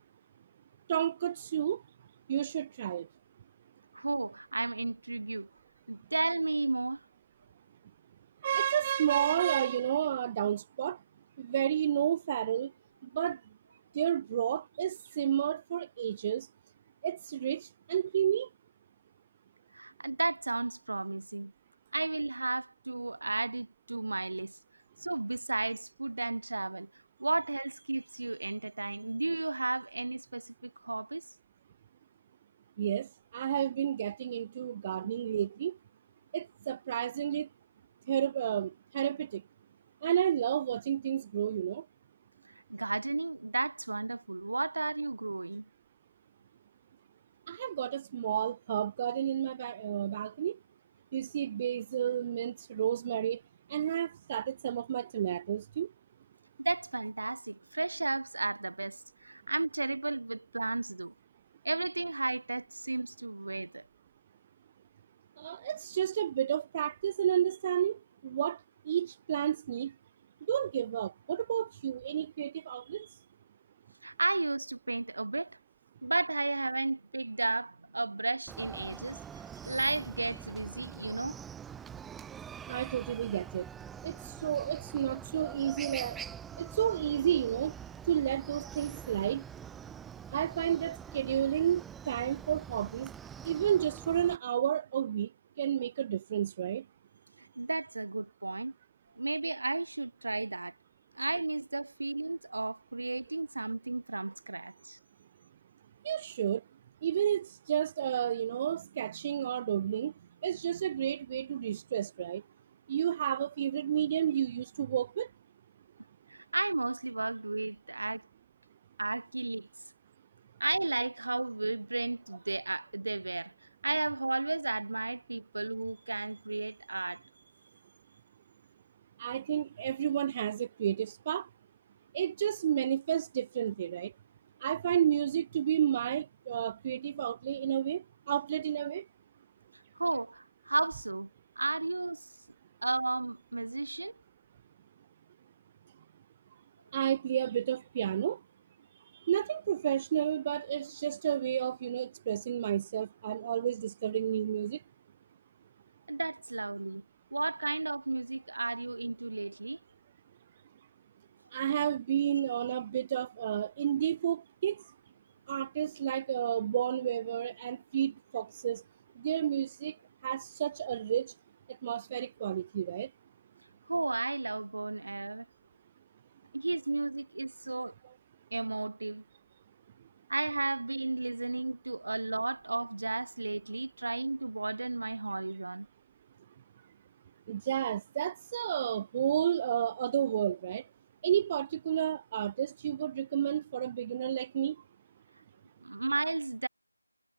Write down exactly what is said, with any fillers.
Tonkatsu, you should try it. Oh, I'm intrigued. Tell me more. It's a small, uh, you know, uh, down spot, very no farrel, but their broth is simmered for ages. It's rich and creamy. That sounds promising. I will have to add it to my list. So, besides food and travel, what else keeps you entertained? Do you have any specific hobbies? Yes, I have been getting into gardening lately. It's surprisingly thera- um, therapeutic, and I love watching things grow. You know, Gardening, that's wonderful. What are you growing? I have got a small herb garden in my ba- uh, balcony. You see basil, mint, rosemary, and I have started some of my tomatoes too. That's fantastic. Fresh herbs are the best. I'm terrible with plants though. Everything I touch seems to wither. Uh, it's just a bit of practice and understanding what each plants need. Don't give up. What about you? Any creative outlets? I used to paint a bit, but I haven't picked up a brush in ages. Life gets busy, you know. I totally get it. It's so it's not so easy. Like, it's so easy, you know, to let those things slide. I find that scheduling time for hobbies, even just for an hour a week, can make a difference, right? That's a good point. Maybe I should try that. I miss the feelings of creating something from scratch. You should. Even it's just uh, you know sketching or doodling. It's just a great way to de-stress, right? You have a favorite medium you used to work with? I mostly worked with ac- acrylics. I like how vibrant they, are, they were. I have always admired people who can create art. I think everyone has a creative spark. It just manifests differently, right? I find music to be my uh, creative outlet in a way. Outlet in a way. Oh, how so? Are you s- a musician? I play a bit of piano. Nothing professional, but it's just a way of you know expressing myself. I'm always discovering new music. That's lovely. What kind of music are you into lately? I have been on a bit of uh, indie folk kicks. Artists like uh, Bon Weaver and Fleet Foxes, their music has such a rich atmospheric quality, right? Oh, I love Bon Air. His music is so emotive. I have been listening to a lot of jazz lately, trying to broaden my horizon. Jazz, that's a whole uh, other world, right? Any particular artist you would recommend for a beginner like me? Miles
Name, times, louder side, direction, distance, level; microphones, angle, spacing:
voice 1, 0.9-1.8 2.3-3.1 8.4-11.0 11.4-12.7 13.1-13.4 13.9-16.5 17.0-18.5 32.8-35.8 36.3-37.5 38.1-39.4 40.0-41.8 47.5-50.6 51.1-53.4 53.7-55.9 65.4-69.9 70.5-73.1 82.7-83.6 84.0-86.2 86.6-87.7 88.1-89.4 90.3-93.1 93.4-95.3 95.6-96.8 106.0-106.6 107.0-110.1 110.4-112.4 112.9-115.3 129.2-131.5 132.1-134.1 134.6-139.0 146.9-148.4 149.1-154.8 161.5-164.8 165.5-168.8 169.2-170.0 170.2-171.3 171.7-173.1 178.0-178.1 187.5-190.9 191.2-194.8, right 10 dB, 20° right, 0.6 m, -31 dB
voice 2, 3.9-5.5 5.9-7.0 19.7-21.5 21.9-24.6 25.0-26.9 27.2-31.2 42.7-45.7 56.6-61.1 61.6-63.9 74.0-75.6 76.0-79.2 79.6-81.4 97.4-98.7 99.2-100.7 101.1-105.0 116.3-118.2 119.0-119.7 120.6-123.5 123.8-127.2 140.0-141.3 141.6-142.3 142.8-144.2 156.1-157.0 157.3-159.8 173.9-175.5 176.5-177.9 178.5-179.2 180.3-185.9 195.8-196.7, right 2 dB, 60° right, 2.4 m, -33 dB
Chicken rooster, 78.5-94.4, right 8 dB, 5° right, 1.8 m, -45 dB
figure-of-eight pair, 160°, 0 cm